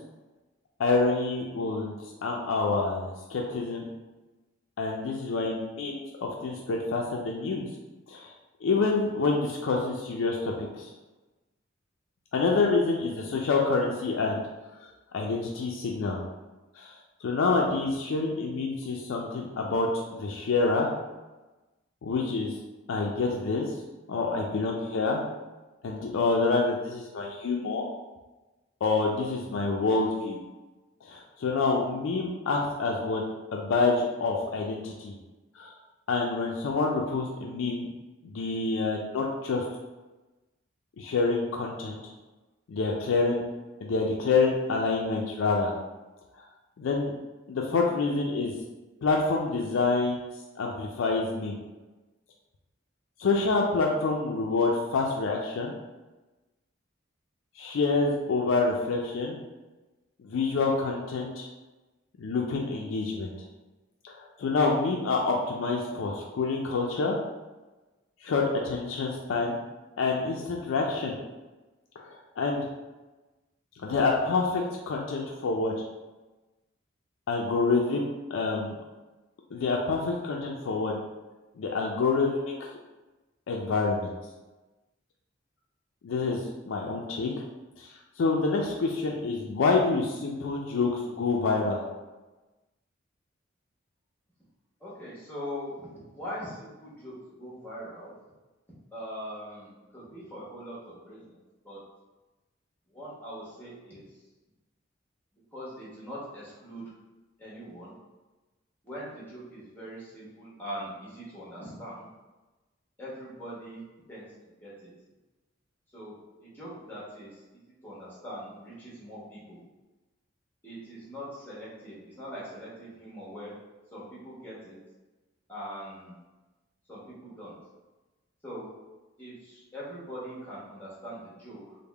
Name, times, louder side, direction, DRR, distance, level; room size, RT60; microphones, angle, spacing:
voice 1, 0.8-3.9 4.8-7.7 8.1-8.3 8.6-10.9 12.3-14.4 15.1-16.2 16.8-16.9 17.2-20.9 22.0-22.6 22.9-23.7 24.1-25.2 25.8-27.9 28.8-30.4 31.0-33.2 33.5-35.2 35.6-35.7 36.1-37.9 38.2-39.7 41.0-42.0 42.7-43.4 43.8-45.7 46.8-47.1 47.5-48.5 49.0-50.2 50.6-51.6 53.2-55.7 57.6-59.4 60.2-61.5 62.2-63.3 64.0-67.2 68.2-69.6 70.0-71.1 72.0-72.7 73.8-75.7 77.3-78.7 79.5-81.1 81.6-82.7 83.5-84.1 86.0-87.3 87.8-91.8, left 3 dB, 80° left, -1 dB, 0.4 m, -27 dB
voice 2, 94.8-95.9 96.1-98.1 98.9-101.8 102.9-104.0 105.5-106.8 107.4-107.9 108.8-112.0 113.0-113.8 114.1-114.3 114.6-114.9 115.9-116.1 116.4-117.3 117.8-119.6 120.6-123.5 123.9-124.8 125.5-126.2 126.9-127.5 128.4-128.7 129.2-131.8, equal, 10° left, -8 dB, 1.0 m, -42 dB
3.5 x 2.1 x 3.3 m, 1.1 s
head